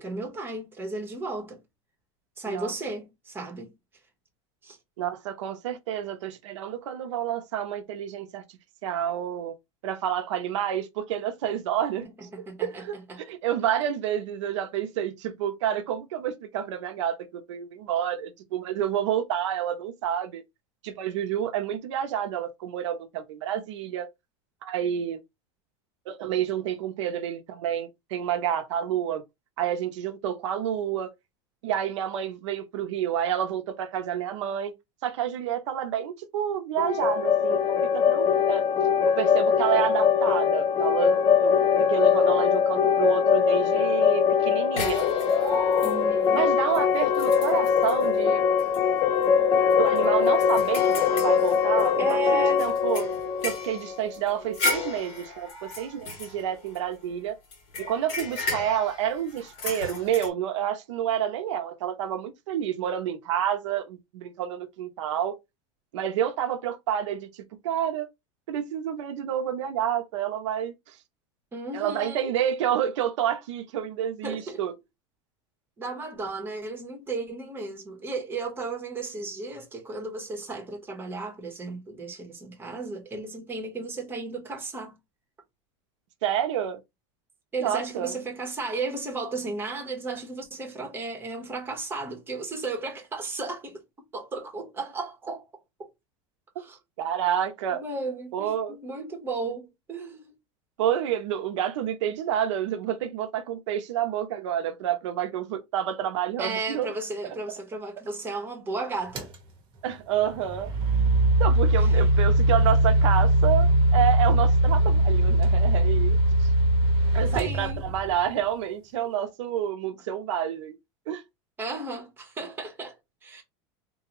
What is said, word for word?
quero meu pai, traz ele de volta. Sai Nossa, você, sabe? nossa, com certeza. Eu tô esperando quando vão lançar uma inteligência artificial para falar com animais, porque nessas horas, eu várias vezes eu já pensei, tipo, cara, como que eu vou explicar pra minha gata que eu tô indo embora? Tipo, mas eu vou voltar, ela não sabe. Tipo, a Juju é muito viajada, ela ficou morando um tempo em Brasília, aí eu também juntei com o Pedro, ele também tem uma gata, a Lua. Aí a gente juntou com a Lua. E aí minha mãe veio pro Rio, aí ela voltou pra casa da minha mãe. Só que a Julieta, ela é bem, tipo, viajada, assim, então fica tranquila. Eu percebo que ela é adaptada. Ela, eu fiquei levando ela de um canto pro outro desde pequenininha. Mas dá um aperto no coração de do animal não saber que você vai voltar. É... Bastante tempo que eu fiquei distante dela foi seis meses. Ela ficou seis meses direto em Brasília. E quando eu fui buscar ela, era um desespero meu, eu acho que não era nem ela, que ela estava muito feliz, morando em casa, brincando no quintal, mas eu estava preocupada de tipo, cara, preciso ver de novo a minha gata, ela vai, uhum. ela vai entender que eu, que eu tô aqui, que eu ainda existo. Dá uma dó, né? Eles não entendem mesmo. E, e eu tava vendo esses dias que quando você sai para trabalhar, por exemplo, deixa eles em casa, eles entendem que você tá indo caçar. Sério? Eles Nossa. acham que você foi caçar. E aí você volta sem nada, eles acham que você é, é um fracassado, porque você saiu pra caçar e não voltou com nada. Caraca. Mano, Pô. muito bom. Pô, o gato não entende nada. Eu vou ter que botar com peixe na boca agora pra provar que eu tava trabalhando. É, pra você, pra você provar que você é uma boa gata. Aham. Uhum. Não, porque eu, eu penso que a nossa caça é, é o nosso trabalho, né? E... sair Sim. pra trabalhar realmente é o nosso mundo selvagem. Aham.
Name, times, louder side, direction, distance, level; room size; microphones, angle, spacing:
voice 1, 0.0-1.6 2.4-3.7 4.6-4.8 12.2-12.8 13.1-13.2 45.8-46.5 52.0-52.7 71.5-72.3 74.2-74.6 75.8-85.0 87.5-93.8 94.1-95.5 95.8-95.9 96.6-96.8 97.7-100.3 106.4-109.3 111.8-112.1 117.3-117.8 121.6-122.9 123.2-123.4, right 3 dB, 15° right, 1.2 m, -34 dB
voice 2, 5.0-8.4 8.8-9.5 9.8-12.1 12.6-20.4 20.8-24.1 24.6-25.2 26.1-29.2 29.6-31.1 31.6-34.7 35.0-37.6 37.9-38.6 39.0-45.1 46.3-48.4 49.7-53.1 53.4-57.4 57.8-65.3 65.9-68.1 68.5-71.0 71.7-74.7 86.2-86.8 87.6-88.2 97.0-97.8 98.3-98.8 100.8-106.9 107.2-107.3 109.8-110.7 111.4-116.5 117.1-120.8 121.1-121.2, right 10 dB, 85° right, 0.7 m, -29 dB
sound 1, 36.8-54.5, left 7 dB, 25° left, 0.4 m, -22 dB
sound 2, 44.8-46.3 46.7-46.8 47.1-48.0 48.6-48.8 49.2-49.3 49.7-52.1 52.6-57.0 57.5-60.3, left 3 dB, 50° left, 2.6 m, -34 dB
sound 3, 109.1-109.3 110.3-118.3, right 1 dB, 30° right, 1.1 m, -21 dB
3.8 x 2.3 x 3.0 m
supercardioid pair, 150°, 15 cm